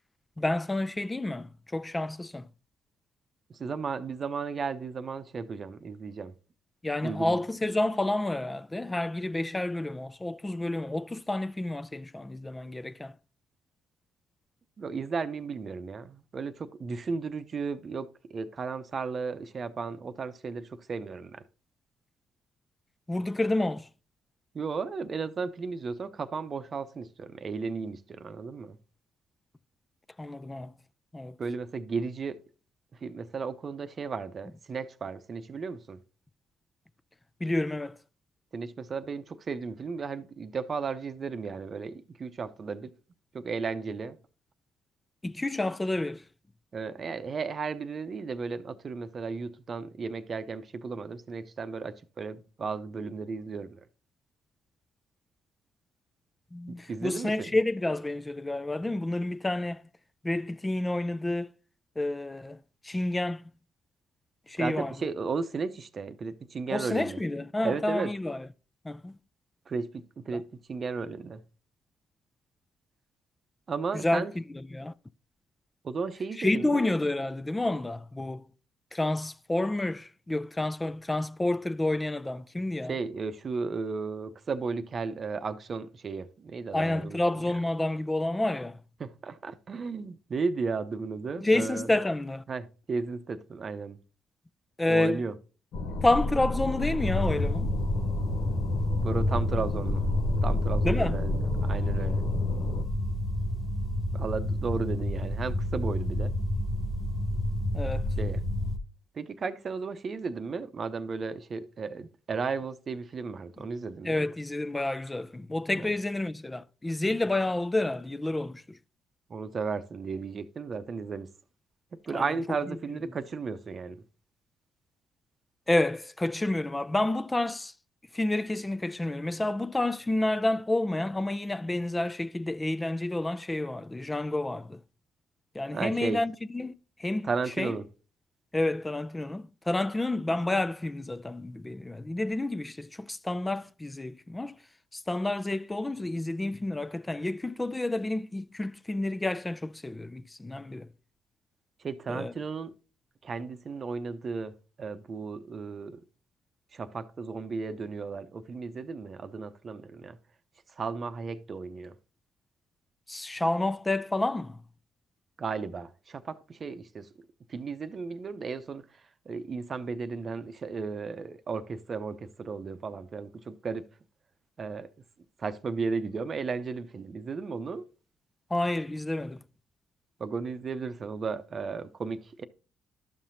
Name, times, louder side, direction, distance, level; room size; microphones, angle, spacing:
voice 1, 0.4-2.5 6.8-13.1 23.1-23.9 30.2-30.7 31.1-31.4 37.4-38.0 45.2-46.2 56.5-59.8 60.2-61.5 62.0-62.6 62.8-63.5 64.5-65.0 66.7-68.5 68.8-69.2 70.3-70.4 73.9-74.9 76.4-78.4 78.9-83.0 86.7-88.8 91.4-92.4 94.8-95.2 96.0-97.7 100.8-101.2 107.7-108.1 114.0-118.8 122.1-122.3 122.7-122.8 125.7-127.7 128.1-134.8 135.5-136.7 137.0-137.3 137.6-137.7 138.5-144.6 144.9-150.9 152.1-152.3 163.1-164.6 178.5-179.4, left 2 dB, 15° left, 0.4 m, -29 dB
voice 2, 3.5-6.4 7.0-7.4 14.8-21.4 24.5-28.8 31.4-32.4 33.0-36.0 38.5-42.9 43.3-44.2 46.7-53.8 56.9-57.5 64.6-67.2 67.6-68.1 69.7-71.4 73.7-74.3 75.8-76.9 82.9-87.4 89.0-91.9 92.5-94.0 94.9-95.3 99.0-100.1 100.4-102.2 104.1-106.3 108.2-108.4 109.1-114.2 119.3-121.3 122.1-124.0 135.7-136.2 137.2-137.9 151.8-152.7 153.2-156.0 156.7-160.2 160.8-161.9 165.4-167.1 167.5-168.9 169.3-173.9 174.6-174.9 175.4-177.8 180.2-182.4, right 4 dB, 45° right, 0.7 m, -34 dB
sound 1, 95.7-102.8, left 3 dB, 70° left, 0.7 m, -31 dB
sound 2, 97.0-108.8, left 1 dB, 35° left, 0.8 m, -30 dB
12.0 x 5.7 x 2.6 m
hypercardioid pair, 55°, 0 cm